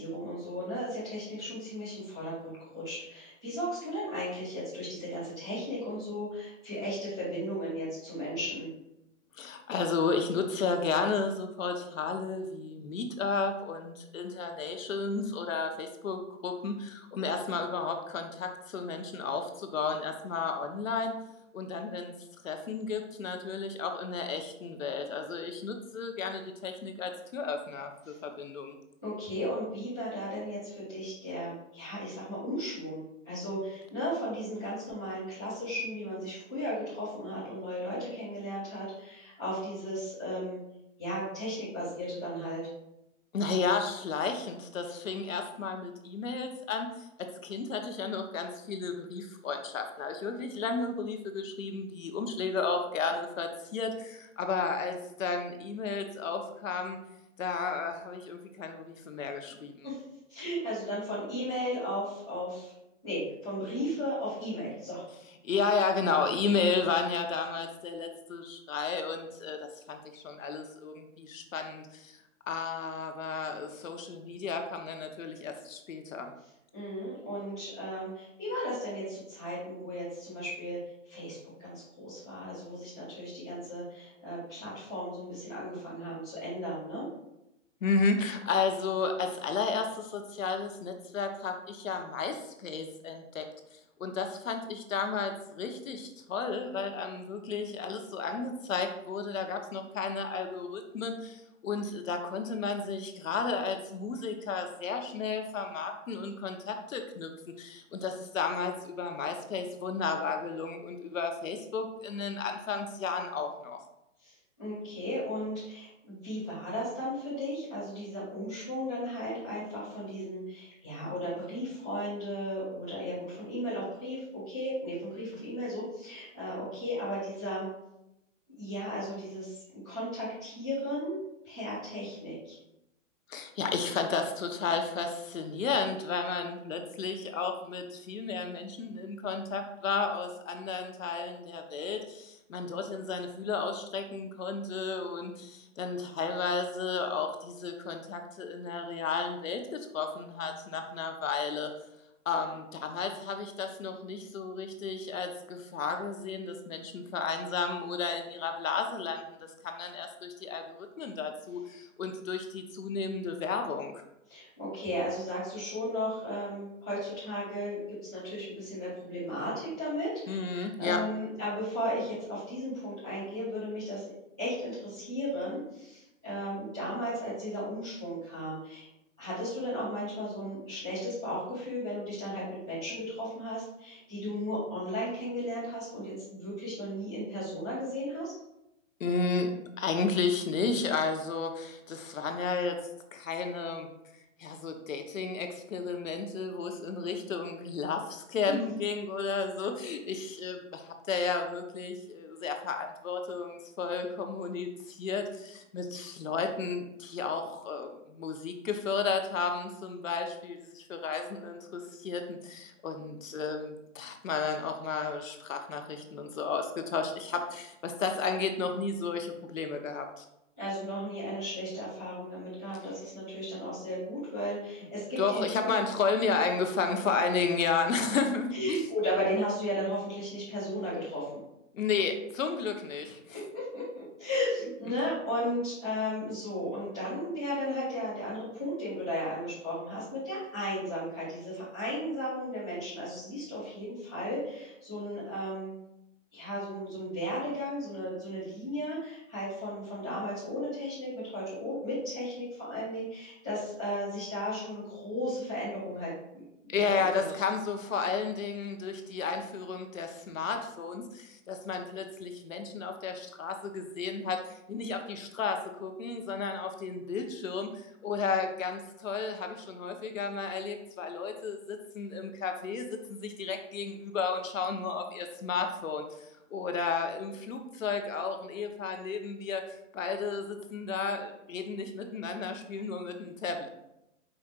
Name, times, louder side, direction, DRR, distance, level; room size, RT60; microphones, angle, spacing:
voice 1, 0.0-8.7 28.0-28.2 29.0-40.6 41.0-42.7 59.8-60.0 60.3-62.7 63.0-65.0 76.7-80.8 81.0-87.1 114.2-127.7 128.5-131.2 131.4-132.6 164.3-174.0 174.4-178.9 179.2-188.3 198.5-198.6 220.6-225.7 228.5-231.4 233.3-245.7 246.3-256.4 256.9-257.2, equal, 5° right, -20 dB, 0.3 m, -35 dB
voice 2, 9.4-21.1 21.5-22.1 22.4-28.8 43.3-57.0 57.4-59.9 65.4-72.2 72.5-76.3 87.8-93.4 93.7-107.3 107.6-113.8 133.3-151.7 152.3-159.4 159.6-164.0 170.3-171.0 189.0-193.9 194.4-220.2 225.2-228.8 231.7-233.4 234.9-235.0 256.7-283.7, left 5 dB, 80° left, 6 dB, 0.9 m, -33 dB
5.0 x 4.4 x 2.4 m, 0.86 s
hypercardioid pair, 150°, 39 cm